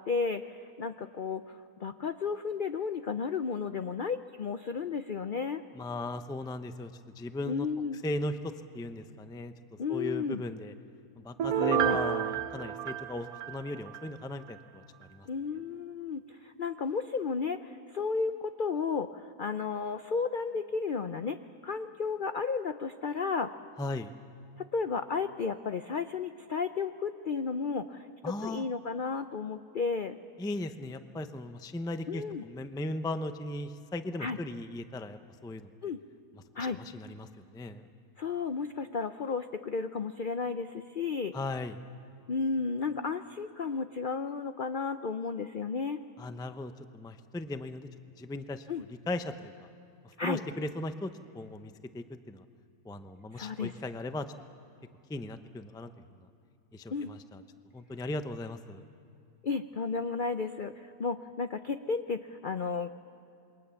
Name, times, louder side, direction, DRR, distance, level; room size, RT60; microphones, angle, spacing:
voice 1, 0.1-5.6 7.5-8.0 9.8-10.4 11.5-12.0 15.3-21.4 21.6-23.5 24.6-30.2 32.1-32.4 34.2-34.4 35.8-36.0 36.6-36.8 38.2-41.3 42.3-46.0 48.7-48.8 50.2-50.4 53.3-53.7 56.9-57.1 59.4-62.9, left 5 dB, 65° left, 9 dB, 0.5 m, -33 dB
voice 2, 5.7-7.7 8.0-9.5 9.9-10.7 11.2-15.3 23.8-24.1 28.2-28.6 30.4-35.7 36.3-37.9 41.3-41.8 46.2-47.9 48.2-48.7 49.1-49.7 50.2-52.4 52.8-54.3 55.1-55.9 56.7-57.4 57.7-58.8, left 2 dB, 5° left, 9 dB, 0.3 m, -37 dB
Piano, 11.4-14.1 14.5-14.6, right 11 dB, 70° right, 1.2 m, -30 dB
27.5 x 22.5 x 7.1 m, 2.6 s
omnidirectional pair, 1.7 m